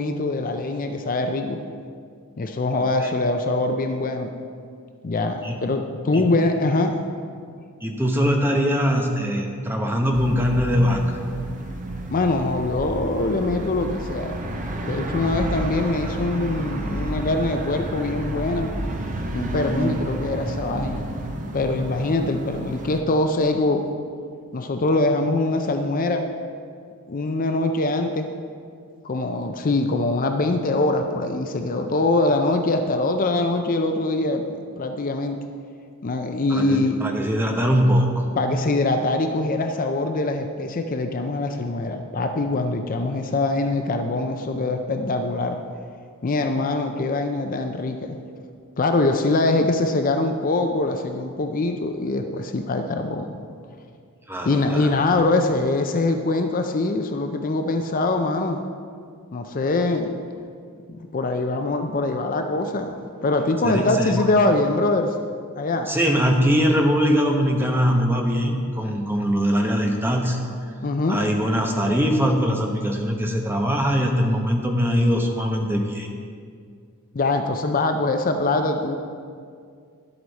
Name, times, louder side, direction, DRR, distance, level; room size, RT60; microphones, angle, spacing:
voice 1, 0.0-1.6 2.4-4.3 5.0-7.0 12.1-14.4 14.9-18.7 19.3-21.0 21.5-23.9 24.5-26.3 27.1-28.3 29.0-35.4 36.0-37.0 38.4-45.6 46.2-48.2 48.8-53.3 54.5-58.6 59.3-60.1 60.9-65.2 65.6-65.9 70.8-71.2 77.1-79.0, left 2 dB, 40° left, 6 dB, 0.5 m, -23 dB
voice 2, 7.8-11.2 36.5-38.1 54.3-54.9 63.6-64.1 65.9-70.4 71.1-76.1, equal, 10° right, 2 dB, 0.9 m, -22 dB
Ambient Street Noise, 10.1-23.0, right 1 dB, 35° right, 0.8 m, -30 dB
11.0 x 7.9 x 4.1 m, 2.2 s
head